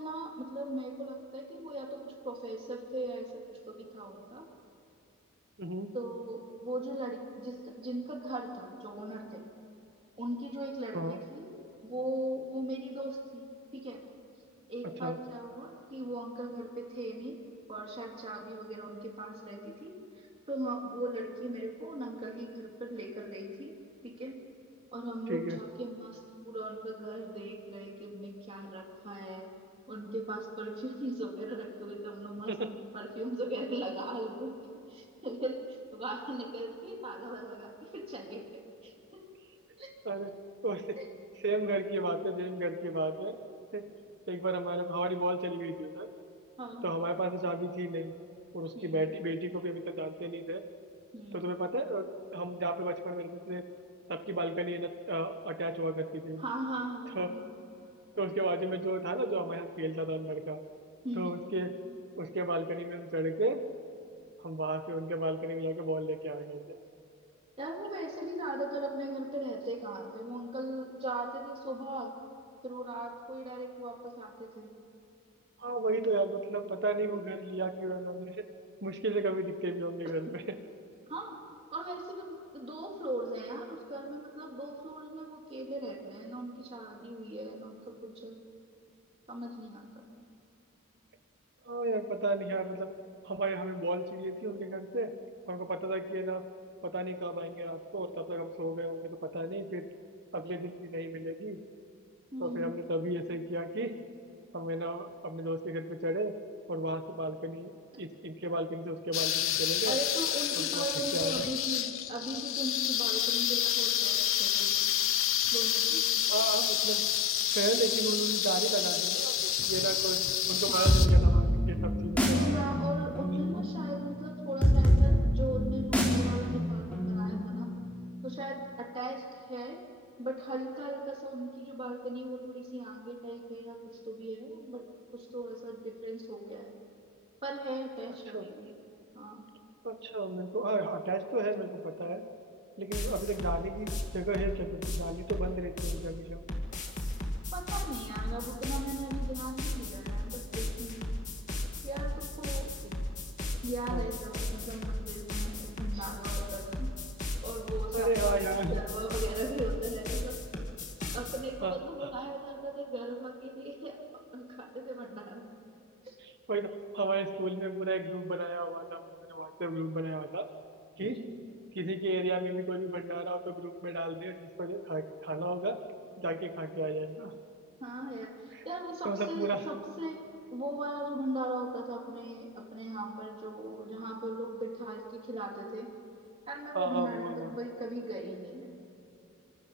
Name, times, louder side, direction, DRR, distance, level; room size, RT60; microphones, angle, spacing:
voice 1, 0.0-4.5 5.9-9.4 10.2-11.6 11.8-14.0 14.7-17.4 17.7-23.7 24.0-24.4 24.9-29.5 29.9-34.5 34.9-39.2 39.8-40.2 41.0-41.1 46.6-47.0 48.7-49.0 51.1-51.4 56.4-57.5 61.0-61.4 67.6-72.1 72.6-74.7 81.1-81.4 81.7-88.4 89.3-89.8 102.3-102.7 109.8-114.8 115.5-116.1 120.7-121.4 122.3-127.7 128.2-129.8 130.2-134.8 135.1-136.8 137.4-138.7 139.1-139.4 147.5-151.0 151.8-152.7 153.6-156.9 157.4-160.4 161.1-164.0 164.3-165.5 166.0-166.2 171.1-171.4 177.8-185.9 186.5-188.7, right 1 dB, 30° right, 0 dB, 3.2 m, -39 dB
voice 2, 5.6-5.9 10.9-11.2 14.8-15.2 25.3-25.6 32.5-32.6 40.0-40.3 40.6-41.0 41.4-43.4 43.7-43.9 44.3-46.1 46.8-48.1 48.5-50.6 51.3-53.6 54.1-56.4 57.1-57.3 58.1-60.6 61.1-61.7 62.2-63.6 64.4-66.8 75.6-78.4 78.8-80.6 91.6-92.9 93.2-95.1 95.5-96.4 96.8-99.8 100.3-101.6 102.4-103.9 104.5-106.3 106.7-107.7 108.0-110.0 110.6-110.9 111.1-111.3 116.3-117.0 117.5-120.2 120.5-122.7 138.3-138.5 139.8-142.2 142.8-146.4 152.8-153.0 153.9-154.1 157.9-158.8 161.6-161.7 166.2-170.4 171.0-171.2 171.7-175.8 176.2-177.3 178.5-178.6 179.0-179.6 186.7-187.5, right 2 dB, 55° right, 8 dB, 1.5 m, -33 dB
sound 1, 109.1-121.1, left 11 dB, 80° left, 1.0 m, -29 dB
sound 2, 120.8-128.2, equal, 5° left, 4.4 m, -26 dB
sound 3, 142.9-146.0 146.5-161.4, left 1 dB, 35° left, 2.2 m, -35 dB
26.5 x 25.0 x 5.6 m, 2.8 s
head